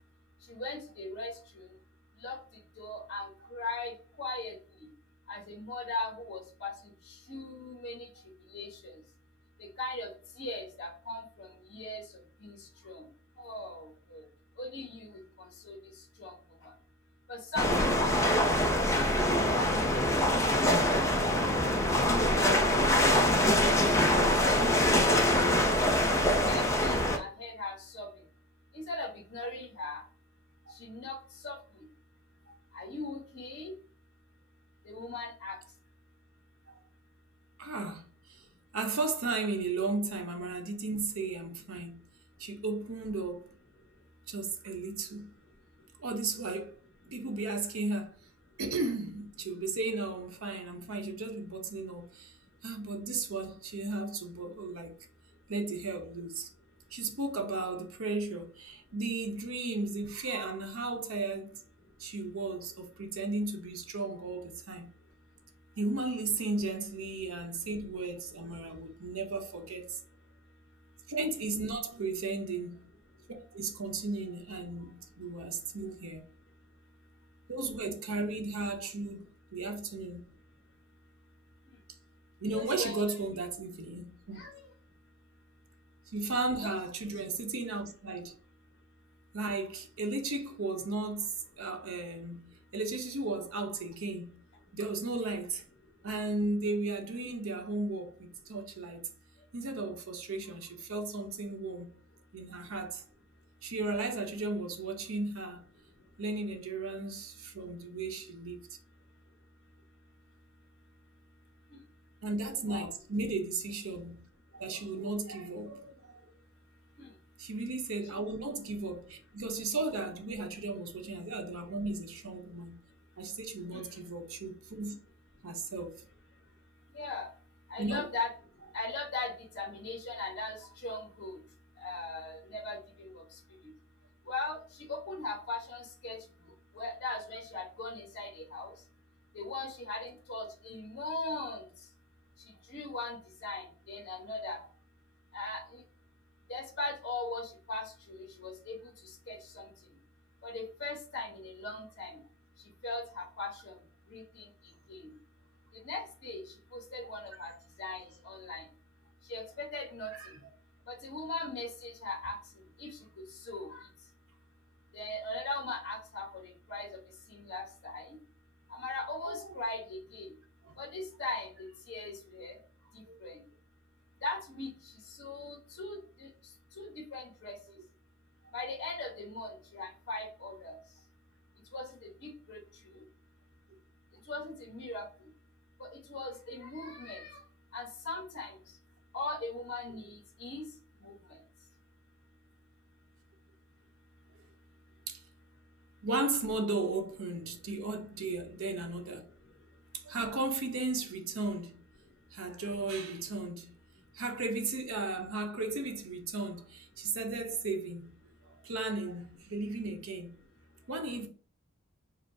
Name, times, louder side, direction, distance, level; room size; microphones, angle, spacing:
voice 1, 0.5-1.3 2.2-2.4 2.8-3.9 4.2-4.5 5.3-6.7 7.1-8.1 8.5-8.7 9.8-10.1 10.4-12.0 12.4-13.1 13.4-14.2 14.6-15.8 16.2-16.3 16.6-16.7 17.3-18.2 18.9-20.0 20.6-20.8 21.9-23.2 24.3-25.6 26.5-28.1 28.7-30.0 30.7-31.2 31.4-31.5 32.7-33.7 34.8-35.6 82.5-82.9 84.3-84.6 86.6-86.8 112.7-112.9 117.0-117.1 123.7-124.0 126.9-127.3 127.7-128.3 128.7-130.6 130.8-131.4 131.8-133.2 134.3-134.6 134.9-136.2 136.7-138.7 139.3-141.6 142.7-144.6 145.3-145.8 146.5-148.7 149.3-149.7 150.4-152.2 152.8-153.7 154.1-154.4 154.9-155.1 155.8-156.4 156.7-157.5 157.8-158.6 159.3-160.1 160.9-162.3 162.8-162.9 163.4-163.9 164.9-166.3 166.7-166.9 167.3-168.0 168.8-170.3 170.8-171.5 171.9-172.5 173.2-173.4 174.2-174.7 175.2-176.3 176.8-177.5 178.5-180.8 181.7-182.6 184.3-185.1 185.8-187.4 187.7-188.5 189.1-190.6 191.0-191.1, left 2 dB, 50° left, 1.7 m, -39 dB
sound 1, 17.6-27.2, left 1 dB, 15° left, 0.5 m, -25 dB
voice 2, 37.6-38.4 38.7-42.0 42.4-43.5 44.3-45.3 46.0-46.8 47.1-48.2 48.6-52.4 52.6-54.9 55.5-56.5 56.9-61.6 62.0-64.9 65.8-70.0 71.1-72.9 73.3-76.2 77.5-80.2 82.4-84.4 86.1-88.3 89.3-94.4 94.7-95.6 96.0-99.1 99.5-101.9 102.3-103.0 103.6-105.7 106.2-108.6 112.2-114.2 114.5-116.2 117.4-122.8 123.2-125.0 125.4-126.0 127.8-128.1 160.1-160.3 169.2-169.4 170.6-170.8 173.1-173.2 195.1-195.2 196.0-199.3 199.9-201.8 202.3-203.7 204.1-208.2 208.5-210.4 210.9-211.3, right 3 dB, 70° right, 0.9 m, -35 dB
4.9 x 2.1 x 4.8 m
head